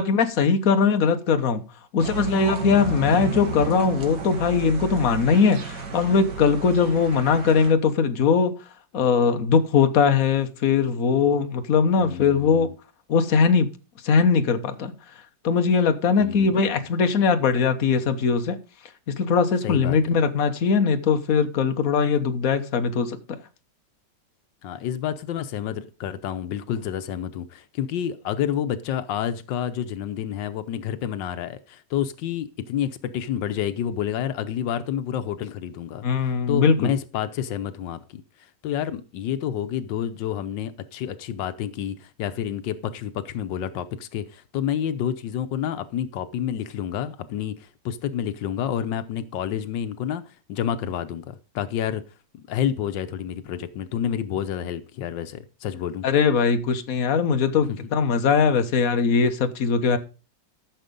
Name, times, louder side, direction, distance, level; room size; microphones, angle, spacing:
voice 1, 0.0-1.6 1.9-8.5 8.9-12.7 13.1-13.7 14.0-14.9 15.4-18.6 19.2-23.2 36.0-36.9 56.0-60.0, left 5 dB, 55° left, 1.5 m, -20 dB
sound 1, 2.0-7.7, right 5 dB, 75° right, 2.3 m, -32 dB
voice 2, 2.7-3.2 12.0-12.7 16.2-16.8 19.6-20.0 24.6-52.0 52.5-56.0 57.7-57.8, left 9 dB, 85° left, 1.5 m, -29 dB
13.5 x 7.0 x 5.2 m
omnidirectional pair, 1.9 m